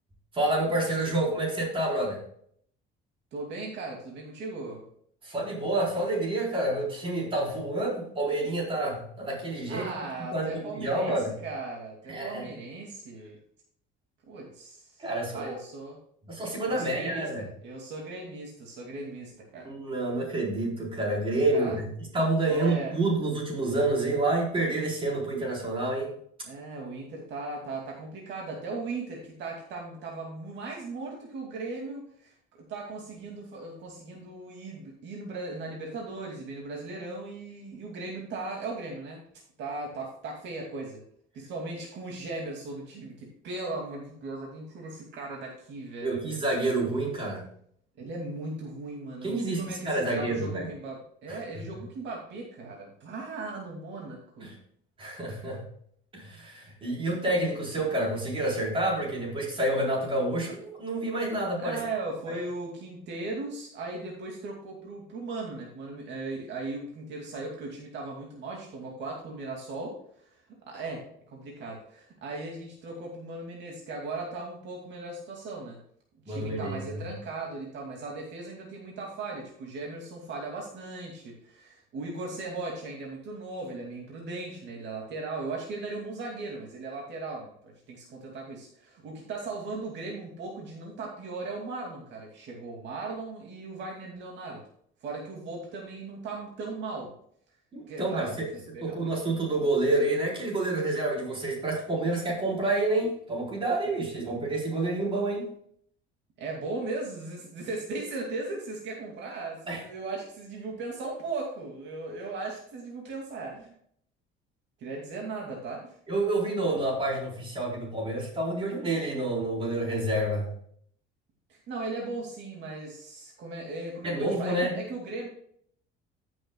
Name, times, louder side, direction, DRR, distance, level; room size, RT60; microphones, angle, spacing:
voice 1, 0.3-2.2 5.2-9.9 10.3-11.3 12.1-12.5 15.0-15.6 16.3-17.4 19.6-21.9 22.1-26.1 46.0-47.4 49.2-50.7 51.3-51.4 54.4-54.6 55.0-55.6 56.1-61.8 76.3-77.0 97.7-98.4 98.8-105.5 109.7-109.8 116.1-120.5 124.0-124.7, right 2 dB, 25° right, -3 dB, 4.3 m, -28 dB
voice 2, 3.3-4.9 9.7-13.4 14.3-15.1 15.3-16.0 16.6-19.7 21.5-21.8 22.5-22.9 26.4-39.2 39.6-41.0 41.3-46.2 48.0-54.5 61.6-71.0 71.3-75.8 76.3-94.6 95.0-97.2 97.9-99.1 106.4-113.7 114.8-116.0 121.5-125.3, right 3 dB, 60° right, -1 dB, 2.5 m, -38 dB
15.5 x 7.7 x 2.3 m, 0.64 s
cardioid pair, 155°, 21 cm